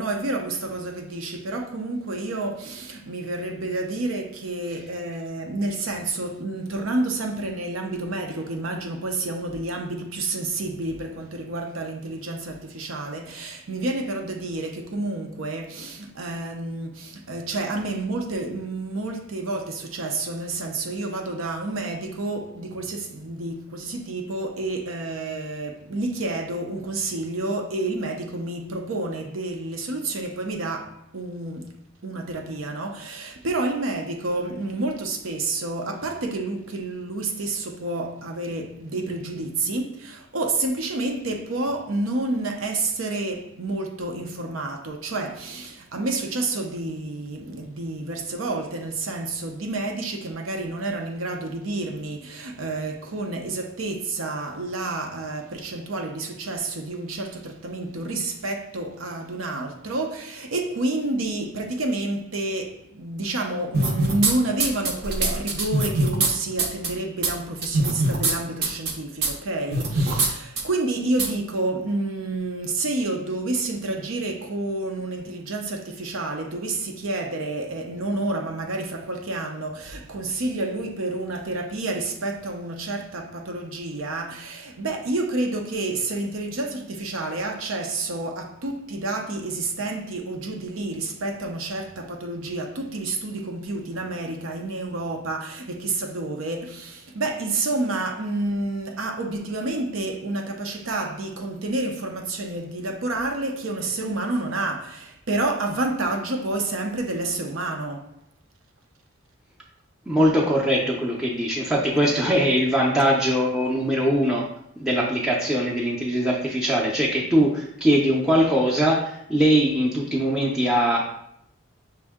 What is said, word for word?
No, è vero questa cosa che dici, però comunque io mi verrebbe da dire che, eh, nel senso, mh, tornando sempre nell'ambito medico, che immagino poi sia uno degli ambiti più sensibili per quanto riguarda l'intelligenza artificiale, mi viene però da dire che comunque, ehm, eh, cioè a me molte, molte volte è successo, nel senso, io vado da un medico di qualsiasi di qualsiasi tipo e eh, gli chiedo un consiglio e il medico mi propone delle soluzioni e poi mi dà un, una terapia, no? Però il medico molto spesso, a parte che lui, che lui stesso può avere dei pregiudizi o semplicemente può non essere molto informato, cioè a me è successo di, di diverse volte, nel senso di medici che magari non erano in grado di dirmi eh, con esattezza la eh, percentuale di successo di un certo trattamento rispetto ad un altro e quindi praticamente, diciamo, non avevano quel rigore che uno si attenderebbe da un professionista dell'ambito scientifico, ok? Quindi io dico, mh, se io dovessi interagire con un'intelligenza artificiale, dovessi chiedere, eh, non ora ma magari fra qualche anno, consigli a lui per una terapia rispetto a una certa patologia, beh, io credo che se l'intelligenza artificiale ha accesso a tutti i dati esistenti o giù di lì rispetto a una certa patologia, a tutti gli studi compiuti in America, in Europa e chissà dove, beh, insomma, mh, ha obiettivamente una capacità di contenere informazioni e di elaborarle che un essere umano non ha, però a vantaggio poi sempre dell'essere umano. Molto corretto quello che dici, infatti questo è il vantaggio numero uno dell'applicazione dell'intelligenza artificiale, cioè che tu chiedi un qualcosa, lei in tutti i momenti ha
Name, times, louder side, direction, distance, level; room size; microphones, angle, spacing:
voice 1, 0.0-108.2, right 2 dB, 90° right, 0.7 m, -29 dB
sound 1, 63.7-64.3 64.6-66.3 66.6-66.9 67.2-67.3 67.6-68.3 68.6-68.9 69.2-69.3 69.7-70.3 70.6-70.7 71.2-71.3, right 2 dB, 50° right, 0.7 m, -22 dB
voice 2, 110.1-114.4 114.8-121.0, equal, 5° right, 0.5 m, -21 dB
5.6 x 2.7 x 3.6 m
head